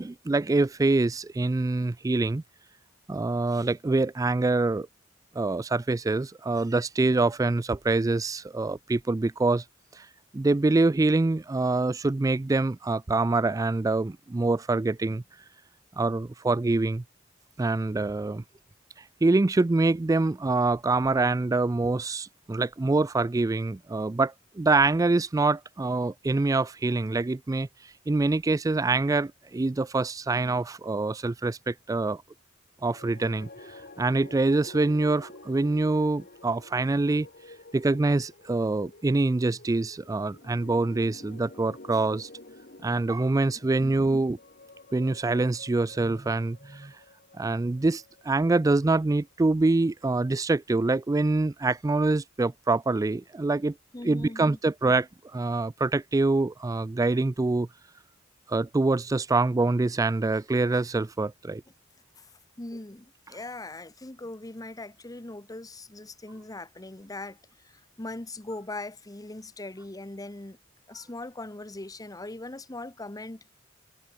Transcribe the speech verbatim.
like a phase in healing, uh, like where anger uh, surfaces. Uh, the stage often surprises uh, people because they believe healing uh, should make them uh, calmer and uh, more forgetting or forgiving, and uh, healing should make them uh, calmer and uh, most like more forgiving. Uh, but the anger is not uh, enemy of healing. Like it may, in many cases, anger is the first sign of uh, self-respect uh, of returning, and it raises when you're when you uh, finally recognize uh, any injustice uh, and boundaries that were crossed, and the moments when you when you silenced yourself. And and this anger does not need to be uh, destructive. Like when acknowledged pro- properly, like it it Mm-hmm. becomes the proact, uh, protective uh, guiding to uh, towards the strong boundaries and uh, clearer self-worth, right? Hmm. Yeah, I think uh, we might actually notice these things happening, that months go by feeling steady, and then a small conversation or even a small comment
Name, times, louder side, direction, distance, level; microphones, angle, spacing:
voice 1, 0.0-2.4 3.1-4.9 5.4-9.6 9.9-10.1 10.3-15.2 16.0-17.0 17.6-18.4 19.2-27.7 28.1-32.2 32.8-37.3 37.7-42.3 42.8-44.4 44.9-46.9 47.4-53.7 54.0-57.7 58.5-61.6, right 3 dB, 15° right, 0.3 m, -25 dB
sound 1, 32.8-49.1, left 2 dB, 45° left, 2.8 m, -50 dB
voice 2, 53.9-54.6 62.2-62.3 62.6-70.6 70.9-73.4, left 2 dB, 20° left, 1.0 m, -40 dB
head